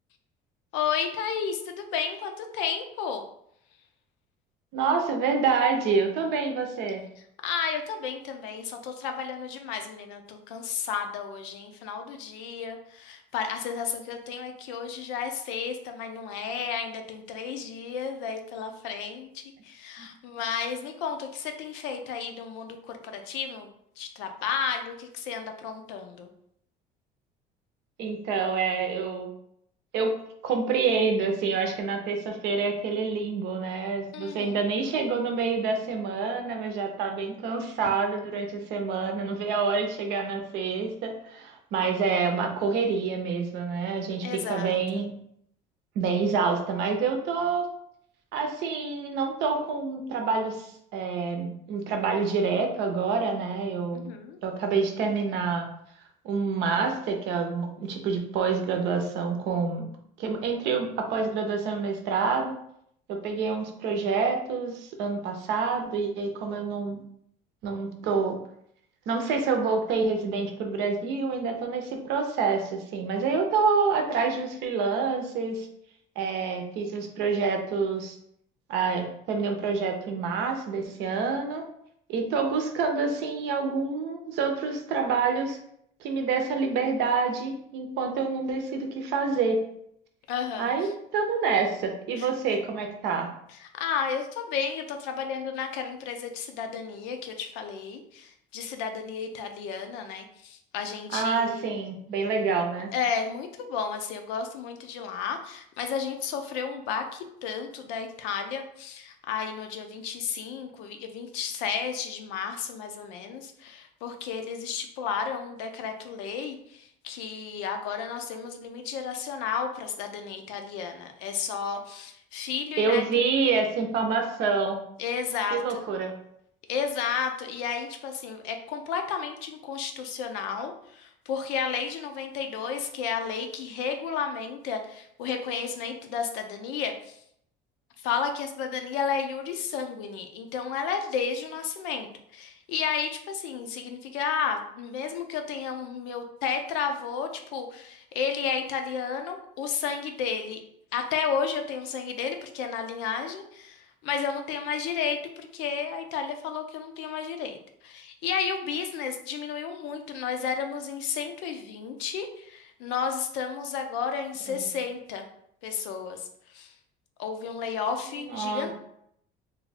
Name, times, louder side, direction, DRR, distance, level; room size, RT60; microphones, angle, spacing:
voice 1, 0.7-3.2 7.4-23.7 24.0-26.3 34.1-34.6 44.2-45.0 53.9-54.4 90.3-90.7 92.2-92.3 93.6-101.7 102.9-123.0 125.0-125.8 126.7-137.2 138.0-150.6 150.9-157.6 157.8-165.3 165.6-166.7 167.2-168.7, left 6 dB, 90° left, 6 dB, 0.5 m, -32 dB
voice 2, 4.7-7.0 20.0-20.1 28.0-29.3 29.9-30.1 30.4-45.2 46.0-47.7 48.3-54.1 54.4-55.7 56.2-59.9 60.2-62.6 63.1-67.0 67.6-68.4 69.1-75.7 76.2-78.2 78.7-81.7 82.1-85.6 86.0-89.6 90.6-93.3 101.1-102.9 122.8-124.8 125.5-126.1 164.5-164.7 168.3-168.7, right 5 dB, 70° right, 4 dB, 0.6 m, -27 dB
2.6 x 2.3 x 4.0 m, 0.72 s
cardioid pair, 125°, 18 cm